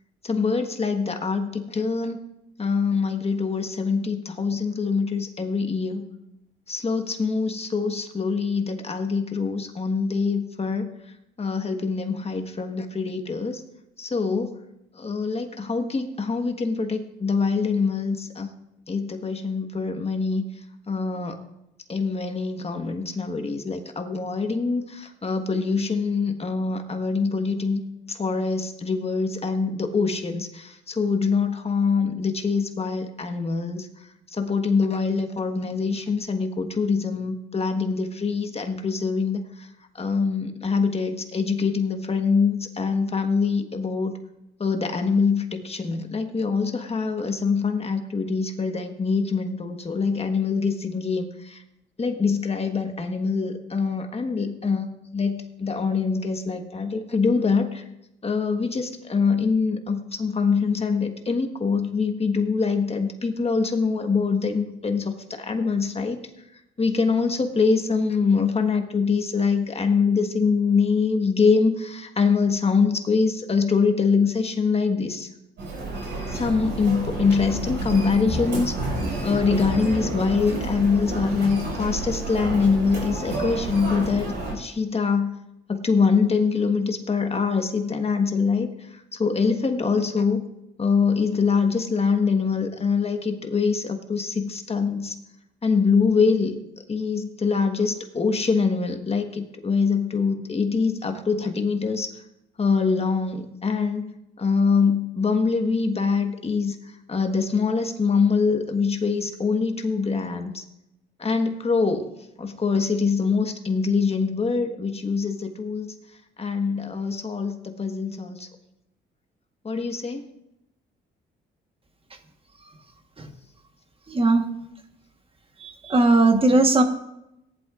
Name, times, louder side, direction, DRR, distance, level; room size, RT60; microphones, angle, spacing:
voice 1, 0.2-2.2 2.6-6.1 6.7-10.9 11.4-13.6 14.0-14.6 14.9-18.5 18.9-20.4 20.9-21.4 21.9-27.8 28.1-39.7 39.9-44.1 44.6-51.6 52.0-54.9 55.1-57.9 58.2-66.2 66.5-75.3 76.3-78.9 79.2-85.3 85.7-90.4 90.8-95.2 95.6-96.6 96.9-102.2 102.6-104.1 104.4-110.6 111.2-112.0 112.4-115.9 116.4-118.5 119.6-120.2, left 5 dB, 30° left, 5 dB, 1.4 m, -24 dB
Human voice, 75.6-84.5, right 2 dB, 65° right, 5.4 m, -29 dB
voice 2, 124.1-124.5 125.9-126.8, right 2 dB, 25° right, 5 dB, 1.3 m, -17 dB
18.0 x 11.5 x 2.5 m, 0.87 s
cardioid pair, 90°, 20 cm